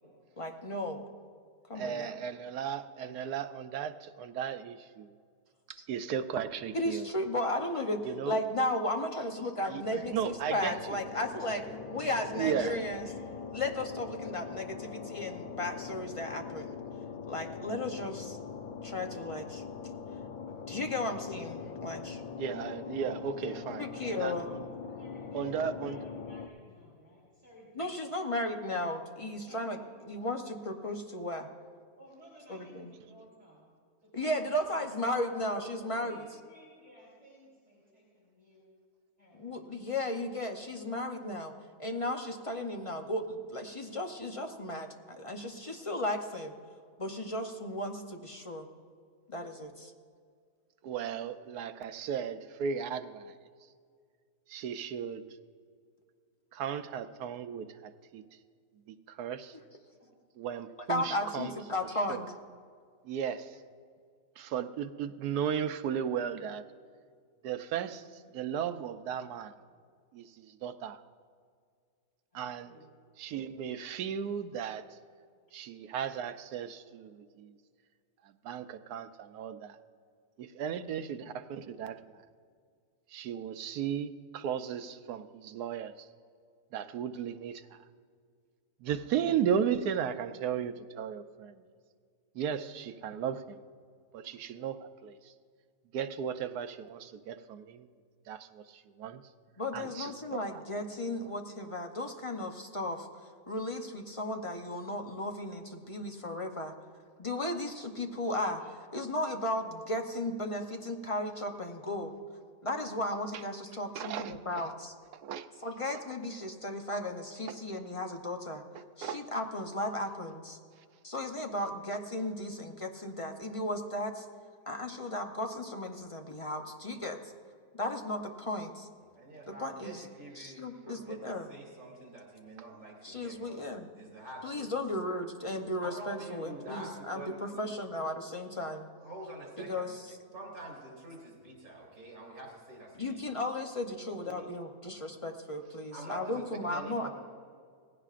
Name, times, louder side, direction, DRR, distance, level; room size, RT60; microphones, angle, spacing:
voice 1, 0.4-1.0 1.7-2.1 5.8-5.9 6.7-11.7 11.9-13.1 13.5-16.7 17.3-18.4 18.8-19.6 20.7-22.2 23.8-24.5 27.8-29.8 30.1-31.5 32.5-32.9 34.1-36.2 39.3-41.5 41.8-46.5 47.0-48.7 49.3-49.9 60.9-62.3 99.6-103.1 103.5-106.7 107.2-112.2 112.6-114.9 115.6-118.6 119.0-120.6 121.0-124.2 124.7-127.2 127.8-128.9 129.5-130.0 130.4-131.5 133.0-133.9 134.4-138.9 139.6-140.2 142.9-147.1, left 1 dB, 35° left, 4 dB, 0.6 m, -35 dB
voice 2, 1.7-5.1 5.7-7.1 8.0-8.4 9.7-11.0 12.3-12.7 22.4-23.9 24.2-24.3 25.3-26.0 50.8-53.4 54.5-55.2 56.5-58.2 58.9-59.6 60.4-61.6 62.1-62.2 63.0-63.6 64.4-66.6 67.4-69.5 70.1-71.0 72.3-72.7 73.2-74.8 75.5-77.6 78.4-79.8 80.4-82.2 83.1-86.1 86.7-87.8 88.8-91.6 92.3-93.6 94.1-95.3 95.9-97.9 98.3-99.2 99.7-100.4 113.9-114.7 115.1-115.5 115.9-116.0 117.5-117.6 118.7-119.2, right 8 dB, 85° right, 10 dB, 1.2 m, -35 dB
sound 1, 9.7-26.5, left 6 dB, 70° left, 1.2 m, -42 dB
voice 3, 11.8-12.3 12.6-13.5 23.4-23.5 23.9-24.6 25.0-28.0 29.4-30.7 32.0-33.7 34.0-34.8 35.8-38.7 39.2-39.8 72.3-72.9 94.2-94.3, equal, 25° right, -7 dB, 3.9 m, -56 dB
voice 4, 129.1-133.6 133.9-134.7 135.8-137.7 139.0-140.0 140.3-143.2 144.1-144.5 145.9-147.1, right 2 dB, 65° right, -1 dB, 3.7 m, -46 dB
18.5 x 16.0 x 2.5 m, 2.1 s
omnidirectional pair, 1.6 m